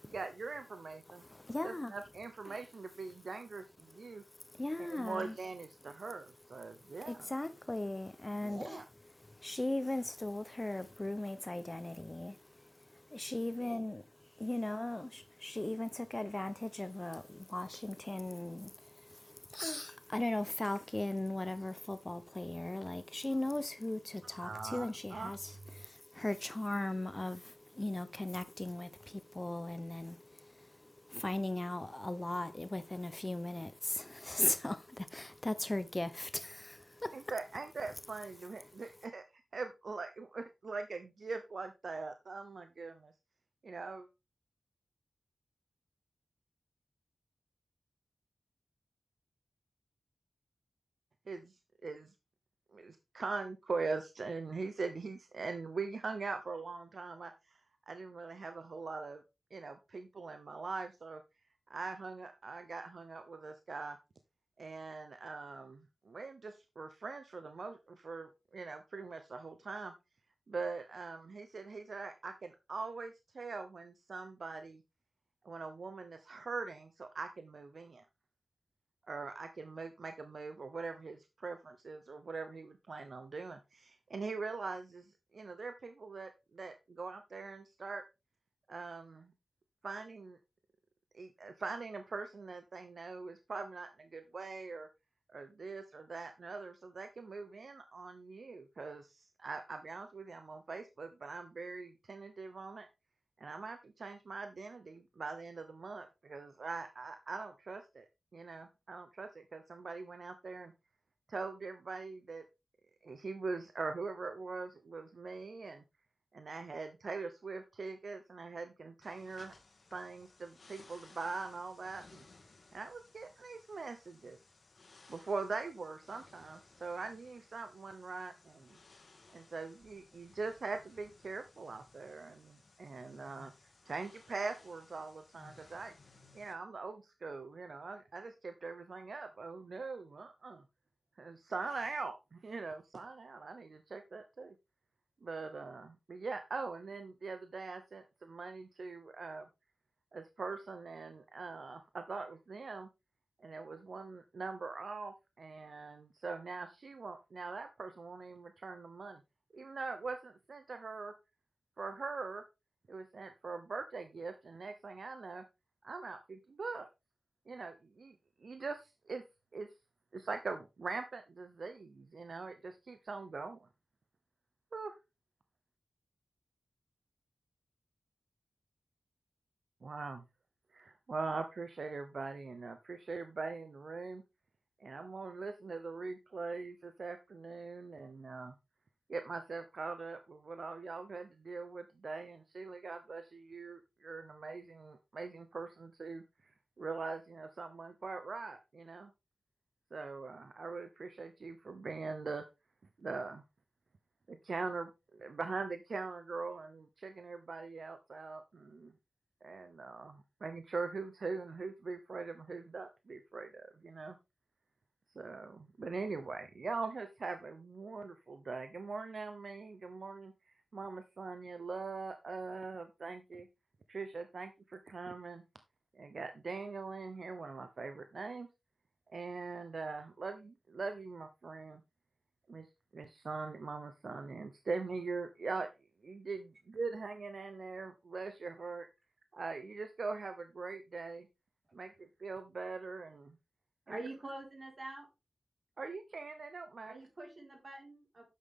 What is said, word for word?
got your information. Yeah. That's enough information to be dangerous to you. Yeah. And more advantage to her. So, yeah. Exactly. And yeah. she even stole her roommate's identity. She even, you know, she even took advantage of a Washington, I don't know, Falcon, whatever football player. Like, she knows who to talk to, and she has her charm of, you know, connecting with people and then finding out a lot within a few minutes. So that, that's her gift. ain't, that, ain't that funny to have like, like a gift like that? Oh my goodness. You know, his, his, his conquest, and he said he's, and we hung out for a long time. I, I didn't really have a whole lot of, you know, people in my life, so I hung up, I got hung up with this guy, and um, we just were friends for the most, for, you know, pretty much the whole time. But um, he said, he said, I, I can always tell when somebody, when a woman is hurting, so I can move in, or I can move, make a move, or whatever his preference is, or whatever he would plan on doing. And he realizes, you know, there are people that, that go out there and start um, finding finding a person that they know is probably not in a good way, or or this or that and other, so they can move in on you. Because I'll be honest with you, I'm on Facebook, but I'm very tentative on it, and I'm gonna have to change my identity by the end of the month, because I, I, I don't trust it. You know, I don't trust it because somebody went out there and told everybody that he was, or whoever it was, was me, and and I had Taylor Swift tickets, and I had container things to people to buy and all that, and I was getting these messages before they were sometimes, so I knew something wasn't right, and and so you, you just have to be careful out there, and and uh, change your passwords all the time, because I, you know, I'm the old school, you know, I, I just kept everything up. Oh no, uh-uh. And sign out, you know, sign out. I need to check that too. But, uh, but yeah. Oh, and then the other day I sent some money to uh, this person, and uh, I thought it was them, and it was one number off, and so now she won't. Now that person won't even return the money, even though it wasn't sent to her for her. It was sent for a birthday gift, and next thing I know, I'm out fifty bucks. You know, you you just it's it's. It's like a rampant disease, you know. It just keeps on going. Whew. Wow. Well, I appreciate everybody, and I appreciate everybody in the room. And I'm going to listen to the replays this afternoon, and uh, get myself caught up with what all y'all had to deal with today. And Sheila, God bless you. You're you're an amazing amazing person to realize, you know, something wasn't quite right, you know. So uh, I really appreciate you for being the the the counter behind the counter girl, and checking everybody else out, and and uh, making sure who's who and who's to be afraid of and who's not to be afraid of, you know. So, but anyway, y'all just have a wonderful day. Good morning, Almeen. Good morning, Mama Sonia. Love, uh, thank you, Tricia. Thank you for coming. I got Daniel in here, one of my favorite names. And uh, love you, love you, my friend, Miss Miss Sonia, Mama Sonia, and Stephanie. You're y'all, you did good hanging in there. Bless your heart. Uh, you just go have a great day. Make it feel better. And, and are you closing us out? Or you can. They don't matter. Are you pushing the button?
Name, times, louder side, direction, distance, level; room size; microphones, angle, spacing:
voice 1, 0.1-1.2 1.6-4.2 4.8-7.3 8.4-8.8 23.3-23.4 24.2-25.3 37.1-39.2 39.5-43.1 43.6-44.1 51.3-51.5 51.8-52.1 52.7-57.6 57.9-59.2 59.5-61.2 61.7-64.0 64.6-69.9 70.5-74.8 75.4-78.1 79.1-88.0 88.7-89.3 89.8-90.4 91.1-94.9 95.3-102.9 103.4-108.1 108.3-110.7 111.3-112.4 113.0-115.8 116.3-119.5 119.9-122.2 122.7-124.4 125.1-128.8 129.3-133.5 133.9-135.9 136.3-140.6 141.2-144.5 145.2-149.5 150.1-152.9 153.4-159.2 159.5-161.1 161.8-162.4 162.9-165.4 165.8-166.9 167.5-168.1 168.4-169.2 169.5-169.7 170.1-173.7 174.7-174.9 179.8-180.2 180.7-184.2 184.8-188.5 189.1-199.1 199.9-202.4 203.0-203.4 204.3-208.9 209.4-214.2 215.2-220.3 220.7-223.5 223.9-225.4 226.0-228.5 229.1-231.8 232.5-232.7 232.9-235.7 236.0-238.9 239.3-241.3 241.7-243.4 245.8-247.0, right 4 dB, 75° right, 0.7 m, -42 dB
voice 2, 1.3-1.9 4.5-5.3 7.1-8.8 9.4-12.4 13.1-14.0 14.4-25.4 25.8-37.2, left 1 dB, 25° left, 0.8 m, -38 dB
sound 1, 119.0-136.5, left 3 dB, 70° left, 2.5 m, -61 dB
voice 3, 243.9-245.1 246.8-248.2, right 2 dB, 55° right, 4.7 m, -46 dB
10.0 x 7.2 x 3.6 m
wide cardioid pair, 60°, 0 cm